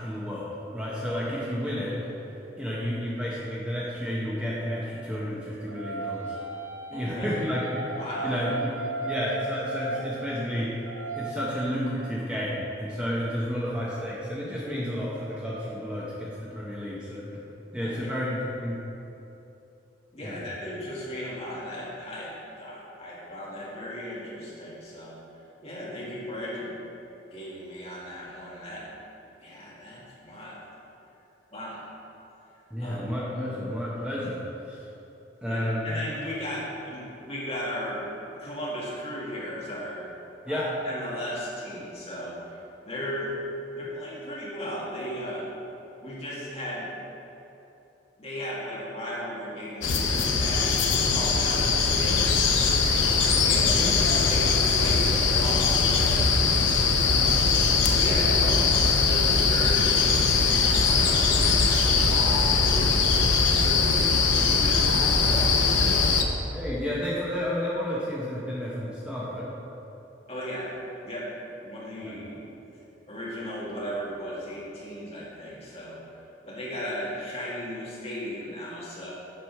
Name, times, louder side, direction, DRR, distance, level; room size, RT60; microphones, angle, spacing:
voice 1, 0.0-2.0 2.6-6.4 6.9-7.9 8.2-8.7 9.0-10.8 11.1-17.3 17.7-18.8 20.2-20.5 32.7-34.4 34.7-34.9 35.4-35.9 40.4-40.7 53.6-54.0 66.5-69.5 72.0-72.2, equal, 5° right, -7 dB, 0.9 m, -31 dB
sound 1, 0.7-2.8 4.8-12.1, right 2 dB, 80° right, 0.7 m, -37 dB
voice 2, 6.9-7.4 8.0-8.3 17.8-18.1 20.1-25.2 25.6-26.8 27.3-28.9 29.4-30.7 31.5-31.9 32.8-33.1 35.5-38.1 38.4-40.0 40.5-42.4 42.9-43.3 43.7-45.5 46.0-46.9 48.2-52.3 53.4-56.4 57.0-57.4 57.9-62.9 63.6-66.1 70.3-70.7 71.0-71.3 71.6-72.4 73.1-76.0 76.4-79.1, equal, 35° left, -6 dB, 1.8 m, -36 dB
sound 2, 49.8-66.2, left 4 dB, 75° left, 0.7 m, -21 dB
7.6 x 5.0 x 5.7 m, 2.9 s
head